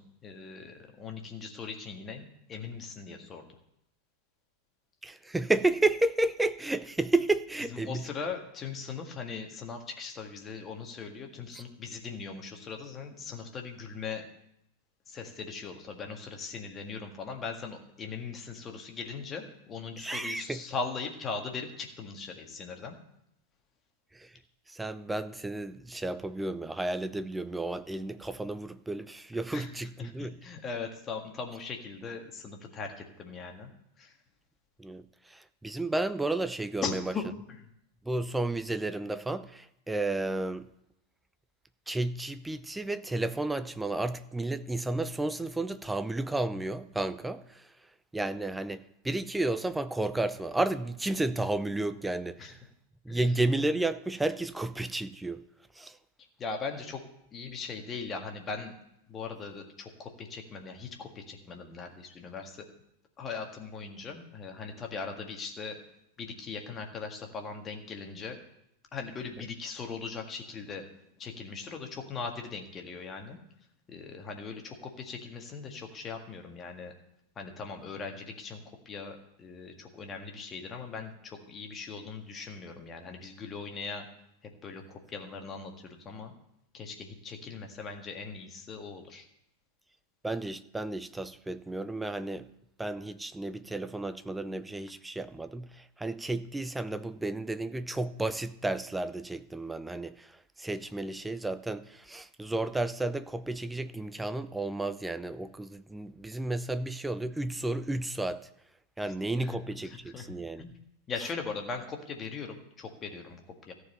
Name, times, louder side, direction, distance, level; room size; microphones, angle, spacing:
voice 1, 0.0-2.2 2.5-3.4 7.7-14.2 15.1-23.0 29.5-29.7 30.0-33.7 34.0-34.1 36.8-37.7 52.4-52.5 53.1-53.2 56.4-57.0 57.3-58.7 59.1-62.7 63.2-65.8 66.2-68.4 68.9-70.8 71.2-73.4 73.9-76.9 77.4-84.1 84.4-86.3 86.7-89.3 109.0-109.6 109.8-110.8 111.1-113.7, left 5 dB, 25° left, 1.7 m, -40 dB
voice 2, 5.0-8.1 11.5-11.6 20.0-20.6 24.1-24.3 24.7-30.4 34.8-37.0 38.0-40.7 41.9-47.7 48.1-52.6 53.0-55.4 55.8-56.0 90.2-92.5 92.8-108.5 109.0-110.7, right 2 dB, 5° right, 0.5 m, -32 dB
14.0 x 4.8 x 8.9 m
figure-of-eight pair, 90°, 0 cm